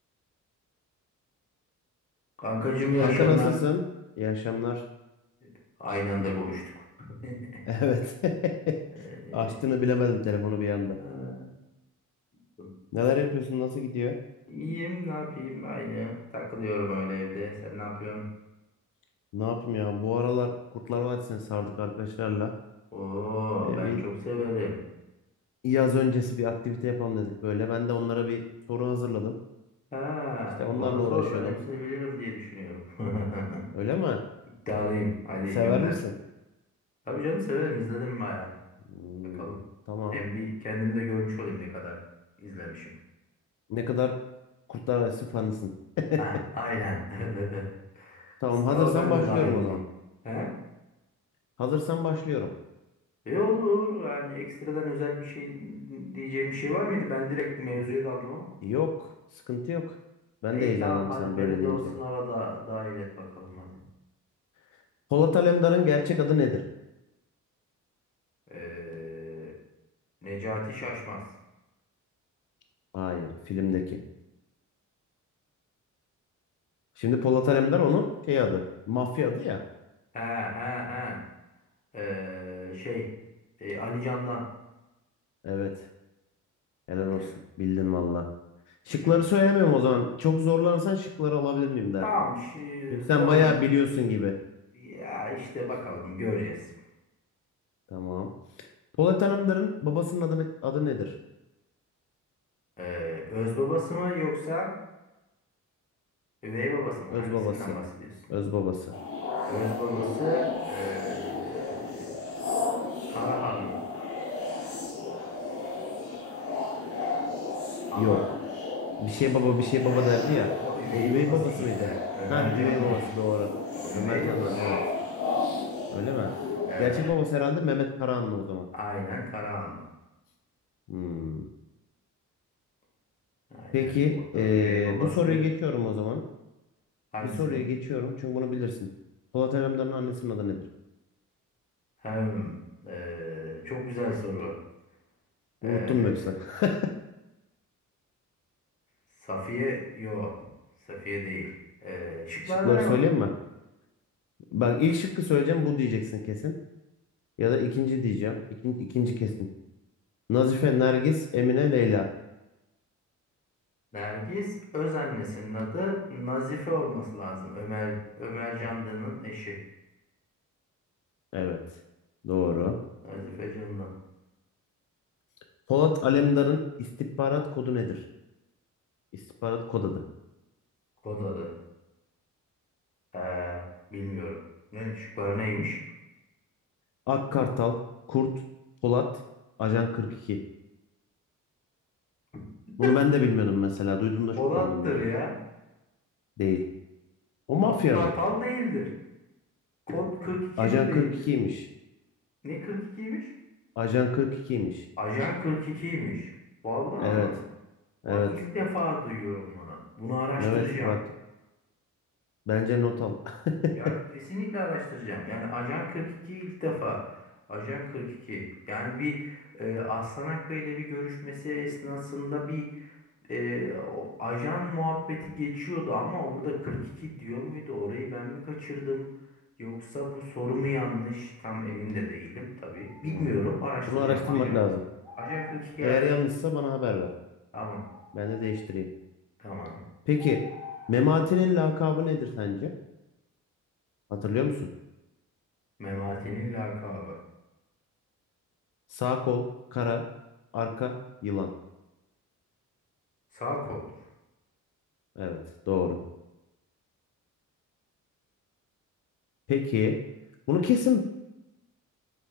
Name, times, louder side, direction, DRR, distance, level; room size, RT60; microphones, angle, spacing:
voice 1, 2.4-3.5 5.4-5.5 5.8-7.6 9.0-9.5 11.0-11.5 12.6-12.7 14.5-18.2 22.9-24.8 29.9-33.6 34.7-35.9 37.1-38.5 39.3-39.6 40.1-42.0 42.4-42.9 46.2-47.7 47.9-48.3 48.7-49.8 50.2-50.5 53.2-58.5 60.4-63.7 68.5-69.5 70.2-71.2 80.1-81.2 81.9-83.1 83.6-84.4 87.1-87.3 88.9-89.1 92.0-93.5 94.7-96.6 102.8-104.7 106.4-108.1 109.5-112.1 113.1-113.8 117.9-118.2 120.6-123.0 123.7-124.7 126.6-126.9 128.7-129.8 133.5-133.9 134.3-135.4 137.1-137.6 142.0-142.6 142.8-144.6 145.6-146.4 149.2-150.3 150.9-151.6 151.8-153.0 163.9-169.6 173.0-173.9 181.0-181.5 183.1-183.6 183.9-184.4 184.7-185.8 192.8-192.9 194.4-195.3 197.6-198.9 199.9-201.1 202.4-203.3 205.0-206.3 206.6-207.4 208.1-210.9 213.8-223.0 223.3-229.1 229.6-234.6 235.2-236.1 237.5-237.8 239.4-239.8 245.8-247.2 253.3-253.9, left 2 dB, 25° left, -2 dB, 1.1 m, -32 dB
voice 2, 3.0-3.8 4.2-4.8 7.7-8.8 9.3-11.0 12.9-14.2 19.3-22.5 23.7-24.0 25.6-28.4 28.7-29.3 30.6-31.5 33.7-34.2 35.6-36.1 39.0-39.6 39.9-40.2 43.7-44.1 44.7-45.7 46.0-46.2 48.4-49.8 51.6-52.5 58.6-59.1 59.5-59.9 60.4-61.8 65.1-66.6 72.9-74.0 77.0-79.6 85.4-85.7 86.9-87.3 87.6-88.3 88.9-92.0 92.9-94.3 97.9-98.3 99.0-101.1 107.1-107.6 108.3-108.9 118.0-118.2 119.0-120.5 120.9-121.9 122.3-123.5 123.9-124.8 125.9-126.3 126.8-128.6 130.9-131.5 133.7-136.2 137.2-138.8 139.3-140.6 145.6-146.1 146.4-146.9 152.6-153.3 154.5-156.5 157.4-158.4 158.6-159.3 160.3-162.1 171.3-171.6 172.2-172.8 175.7-176.9 177.2-178.0 179.4-180.0 187.1-187.8 188.1-188.3 188.8-189.1 189.6-190.4 192.8-195.0 196.4-196.6 197.5-198.1 200.6-201.7 203.8-204.8 207.0-207.3 208.0-208.3 210.4-211.0 212.5-213.9 233.0-233.4 233.9-234.8 235.8-237.1 238.1-238.9 240.1-240.4 240.9-242.7 244.1-244.6 248.9-249.4 249.7-250.0 250.5-250.9 251.2-251.5 255.2-255.4 255.7-256.0 259.5-260.0 260.5-261.0, left 7 dB, 75° left, 4 dB, 0.5 m, -26 dB
sound 1, 108.9-127.1, left 4 dB, 50° left, 0.8 m, -33 dB
sound 2, 232.8-233.3 235.0-235.7 237.1-237.2 237.7-238.7 239.5-239.7 240.2-241.1, left 5 dB, 10° right, 0.6 m, -45 dB
4.3 x 3.6 x 3.4 m, 0.94 s
wide cardioid pair, 160°, 31 cm